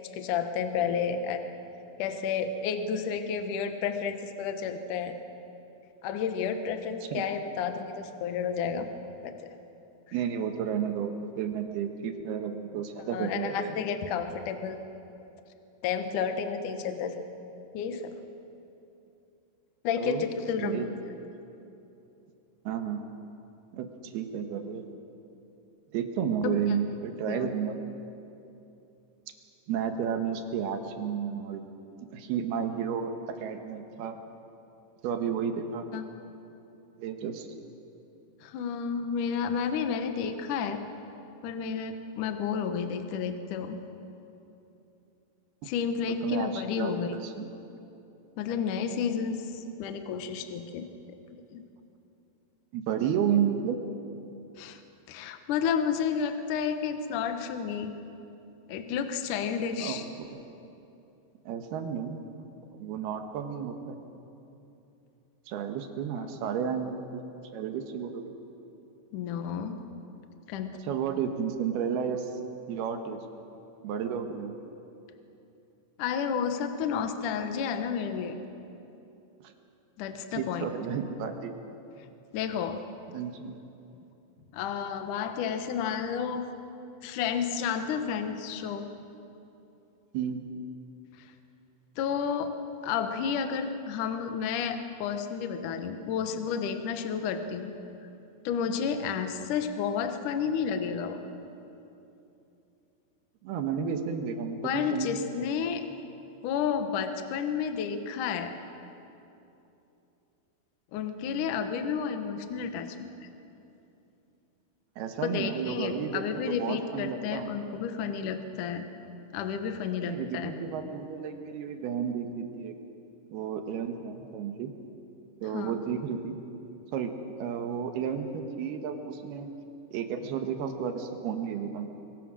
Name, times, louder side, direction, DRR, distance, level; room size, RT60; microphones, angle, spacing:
voice 1, 0.0-1.5 2.0-5.2 6.0-8.9 9.2-9.5 13.1-14.8 15.8-17.2 17.7-18.2 19.8-20.9 26.4-26.8 27.3-27.5 35.9-36.1 38.4-40.8 41.4-43.8 45.7-47.2 48.4-50.9 51.3-51.6 54.6-54.8 55.1-57.9 58.7-60.0 66.1-66.3 69.1-69.8 70.5-70.8 76.0-78.4 80.0-80.7 82.3-82.8 84.5-86.5 87.0-88.9 91.2-91.3 92.0-92.6 92.8-97.7 98.4-101.2 104.6-105.8 106.4-108.5 110.9-113.3 115.2-118.8 119.3-120.5 125.5-125.7, left 7 dB, 80° left, 7 dB, 1.8 m, -31 dB
voice 2, 10.1-13.9 20.0-20.3 20.6-21.0 22.6-23.0 23.7-25.0 25.9-27.7 29.7-31.7 32.1-34.2 35.0-35.9 37.0-37.5 46.2-47.5 52.7-53.8 59.8-60.3 61.5-62.2 62.8-64.0 65.5-68.3 70.8-72.4 72.7-73.2 73.8-74.5 79.4-79.5 80.4-81.7 83.1-83.6 90.1-90.4 103.4-105.3 115.0-117.8 120.0-122.8 123.3-124.7 125.4-126.4 126.9-127.1 127.4-129.5 129.9-131.9, right 7 dB, 70° right, 6 dB, 2.8 m, -32 dB
24.5 x 23.0 x 6.2 m, 2.8 s
omnidirectional pair, 5.6 m